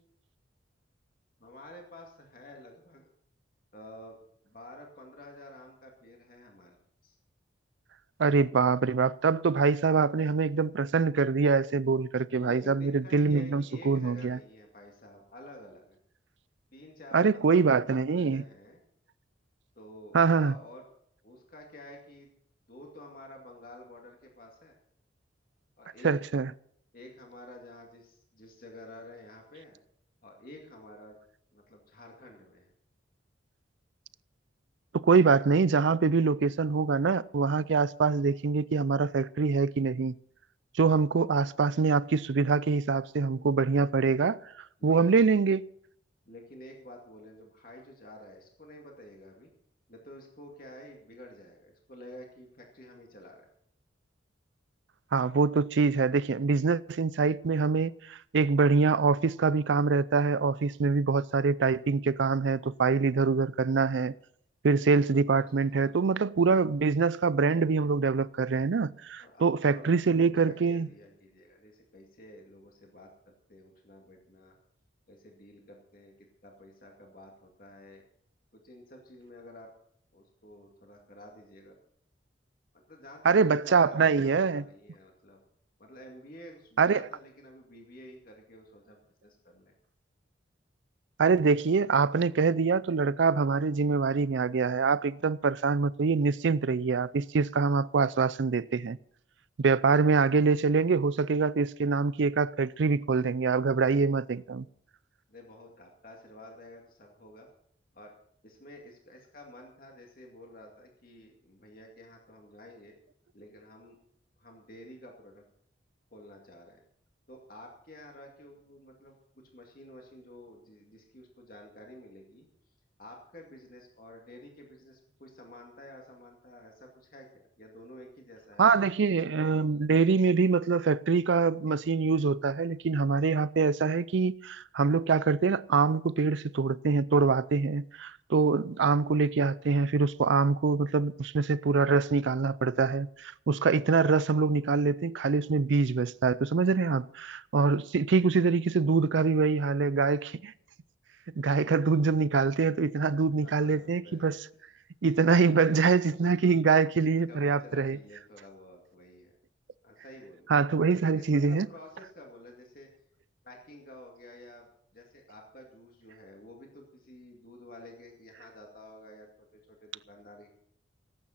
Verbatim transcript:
हमारे पास है लगभग बारह पंद्रह हजार आम का पेड़ है हमारे पास। अरे बाप रे बाप, तब तो भाई साहब आपने हमें एकदम प्रसन्न कर दिया ऐसे बोल करके, भाई साहब मेरे लेकिन दिल में ये एकदम ये सुकून हो घर गया। नहीं है भाई साहब, अलग अलग है। तीन चार अरे कोई बात आम का नहीं। है। तो हाँ हाँ। और उसका क्या है कि दो तो हमारा बंगाल बॉर्डर के पास है, और अच्छा एक अच्छा। एक हमारा जहाँ जिस जिस जगह रह रहे हैं यहाँ पे है, और एक हमारा मतलब झारखंड में है। तो कोई बात नहीं, जहाँ पे भी लोकेशन होगा ना वहाँ के आसपास देखेंगे कि हमारा फैक्ट्री है कि नहीं। जो हमको आसपास में आपकी सुविधा के हिसाब से हमको बढ़िया पड़ेगा वो हम ले लेकिन लेंगे। लेकिन एक बात बोले, जो भाई जो जा रहा है इसको नहीं बताइएगा अभी, नहीं तो इसको क्या है बिगड़ जाएगा, इसको लगेगा कि फैक्ट्री हम ही चला रहे हैं। हाँ वो तो चीज है, देखिए बिजनेस इनसाइट में हमें एक बढ़िया ऑफिस का भी काम रहता है, ऑफिस में भी बहुत सारे टाइपिंग के काम है, तो फाइल इधर उधर करना है। फिर सेल्स डिपार्टमेंट है, तो मतलब पूरा बिजनेस का ब्रांड भी हम लोग डेवलप कर रहे हैं ना। और तो आप फैक्ट्री से अपनी लेकर के। कैसे डील कीजिएगा, जैसे कैसे लोगों से बात करते हैं, उठना बैठना कैसे डील करते हैं, कितना पैसा का बात होता है, कुछ इन सब चीज में अगर आप उसको थोड़ा करा दीजिएगा। मतलब जहाँ तक अरे मुझे बच्चा लग रहा अपना है ही है। बिजनेस नहीं है, मतलब मतलब एमबीए अरे किया है लेकिन अभी बीबीए ही करके वो सोचा बिजनेस कर ले। अरे देखिए, आपने कह दिया तो लड़का अब हमारी जिम्मेवारी में आ गया है, आप एकदम परेशान मत होइए, निश्चिंत रहिए आप, इस चीज का हम आपको आश्वासन देते हैं। व्यापार में आगे ले चलेंगे, हो सकेगा तो इसके नाम की एक आध फैक्ट्री भी खोल देंगे, आप घबराइए मत एकदम। नहीं, बहुत आपका आशीर्वाद रहेगा तो सब होगा। और इसमें इसका इसका मन था, जैसे बोल रहा था कि भैया के यहाँ तो हम जाएंगे, लेकिन हम हम डेयरी का प्रोडक्ट खोलना चाह रहे हैं। तो आपके यहाँ रह के वो मतलब कुछ मशीन वशीन जो जि, जिसकी उसको जानकारी मिलेगी, आपका बिजनेस और डेयरी के बिजनेस में कोई समानता या असमानता ऐसा कुछ है क्या, या दोनों एक ही जैसा है? हाँ देखिए, डेयरी में भी मतलब फैक्ट्री का मशीन यूज होता है, लेकिन हमारे यहाँ पे ऐसा है कि हम लोग क्या करते हैं ना, आम को पेड़ से तोड़ते हैं, तोड़वाते हैं। तो आम को लेके आते हैं, फिर उसको आम को मतलब उसमें से पूरा रस निकालना पड़ता है। उसका इतना रस हम लोग निकाल लेते हैं, खाली उसमें बीज बचता है, तो समझ रहे हैं आप। और सी- ठीक उसी तरीके से दूध का भी वही हाल है, गाय की गाय का दूध जब निकालते हैं तो इतना दूध निकाल लेते हैं कि अच्छा, बस इतना ही बच जाए जितना कि गाय के लिए घर पर्याप्त रहे। चलाने के लिए थोड़ा बहुत वही है। हाँ, सही बोले। हाँ तो वही सारी लेकिन चीजें मतलब हैं। प्रोसेस का बोले, जैसे पैकिंग का हो गया, या जैसे आपका जूस जो है वो भी तो किसी दूध वाले के यहाँ जाता होगा या छोटे छोटे दुकानदार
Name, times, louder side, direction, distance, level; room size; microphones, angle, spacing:
voice 1, 1.4-3.1 3.7-4.2 4.4-6.8 7.0-7.1 12.4-16.0 16.7-17.6 18.1-18.8 19.8-20.8 21.2-22.3 22.7-24.7 25.8-26.1 26.9-29.8 30.2-31.2 31.5-32.7 44.8-45.3 46.3-49.5 49.9-53.5 65.3-65.9 69.2-70.0 70.4-74.5 75.1-78.0 78.5-79.7 80.1-81.8 82.7-85.4 85.8-89.7 105.3-107.5 107.9-108.2 108.4-112.9 113.3-114.0 114.4-115.4 116.1-116.8 117.3-119.2 119.5-122.5 123.0-128.9 153.2-154.3 155.2-155.8 156.4-156.5 157.3-159.3 159.8-160.5 161.0-162.9 163.4-164.7 164.9-170.5, left 1 dB, 50° left, 2.3 m, -50 dB
voice 2, 8.2-14.4 17.1-18.4 20.1-20.5 26.0-26.5 35.0-40.1 40.8-44.4 44.8-45.6 55.1-64.1 64.6-70.9 83.2-84.6 86.8-87.0 91.2-99.0 99.6-104.7 128.6-150.5 151.4-154.4 155.0-158.0 160.5-161.7, right 5 dB, 75° right, 0.5 m, -25 dB
17.5 x 8.9 x 5.7 m
head